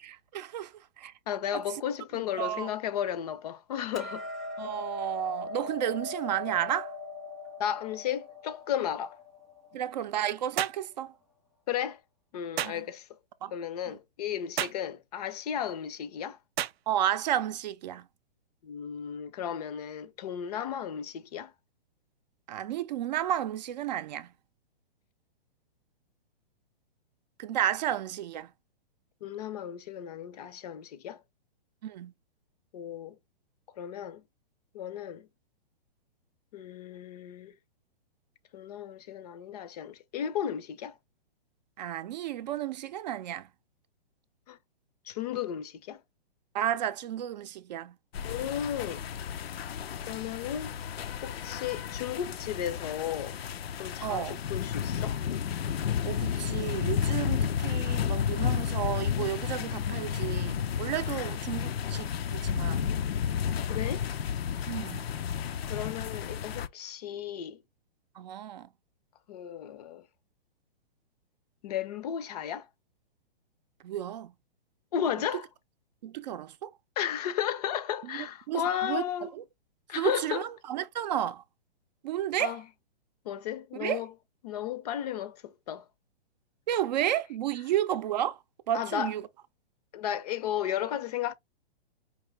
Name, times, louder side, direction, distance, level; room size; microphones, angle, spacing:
voice 1, 0.0-0.7 1.0-1.1 1.5-1.6 2.4-2.7 4.6-6.9 9.7-11.1 12.6-12.8 13.4-13.5 13.9-14.0 16.9-18.0 22.5-24.3 27.4-28.5 31.8-32.1 41.8-43.5 46.5-47.9 54.0-54.4 56.0-62.9 64.7-65.1 68.2-68.7 73.8-74.3 76.0-76.7 78.0-78.2 78.5-79.0 79.9-81.4 82.0-82.6 83.8-84.0 86.7-88.4 88.7-89.2, right 11 dB, 45° right, 0.6 m, -32 dB
voice 2, 1.3-4.3 7.6-9.2 11.7-12.0 12.3-13.1 13.5-16.4 18.6-21.5 29.2-31.2 32.7-33.2 33.8-34.2 34.7-35.3 36.5-37.5 38.5-41.0 44.5-44.6 45.1-46.0 48.2-49.0 50.1-50.7 51.2-53.4 53.8-55.2 61.1-61.3 63.6-64.0 65.6-67.6 69.3-70.0 71.6-72.7 74.9-75.5 77.0-79.3 79.9-80.5 82.4-82.6 83.3-84.1 84.4-85.8 88.7-89.1 89.9-91.3, left 9 dB, 40° left, 0.6 m, -34 dB
Hammer, 4.0-10.2, left 1 dB, ahead, 0.3 m, -40 dB
sound 1, 10.6-10.8 12.6-12.8 14.6-14.8 16.6-16.8, right 11 dB, 90° right, 0.4 m, -31 dB
sound 2, 48.1-66.7, left 8 dB, 85° left, 0.6 m, -32 dB
4.8 x 2.8 x 3.3 m
hypercardioid pair, 145°, 30 cm